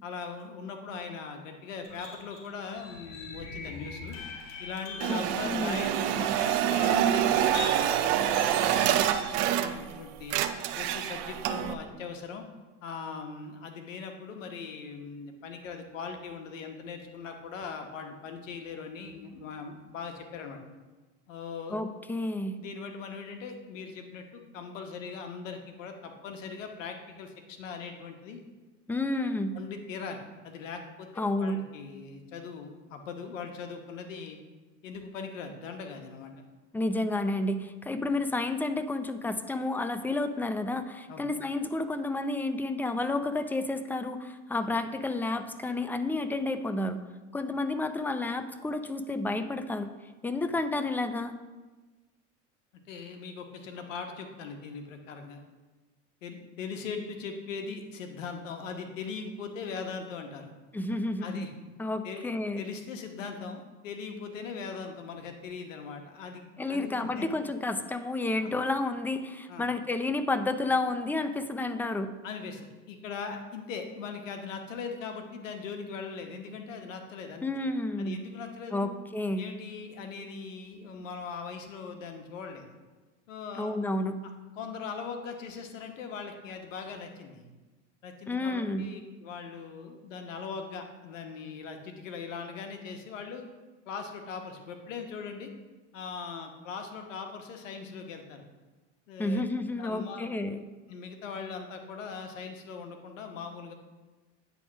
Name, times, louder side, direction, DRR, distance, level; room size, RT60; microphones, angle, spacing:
voice 1, 0.0-4.2 4.6-10.4 10.8-12.4 12.8-20.6 21.3-21.8 22.6-28.4 29.5-34.4 34.8-36.3 41.1-41.2 52.7-55.4 56.2-60.5 61.2-61.5 62.0-62.3 62.6-67.3 68.4-68.5 69.5-69.7 72.2-77.4 78.0-78.9 79.4-82.7 83.3-83.8 84.6-87.5 88.0-93.5 93.9-95.5 95.9-98.5 99.1-99.4 99.8-100.3 100.9-103.7, left 5 dB, 85° left, 5 dB, 1.1 m, -40 dB
sound 1, 1.8-9.3, left 3 dB, 55° left, 2.0 m, -42 dB
sound 2, 5.0-10.0 10.2-11.7, right 11 dB, 60° right, 0.6 m, -26 dB
voice 2, 5.1-5.9 21.7-22.6 28.9-29.6 31.2-31.6 36.7-47.0 47.3-49.9 50.2-51.3 60.7-61.5 61.8-62.6 66.6-72.1 77.4-78.2 78.7-79.5 83.6-84.2 88.3-88.9 99.2-100.6, left 2 dB, 5° left, 9 dB, 0.4 m, -31 dB
9.2 x 3.5 x 6.2 m, 1.2 s
hypercardioid pair, 100°, 37 cm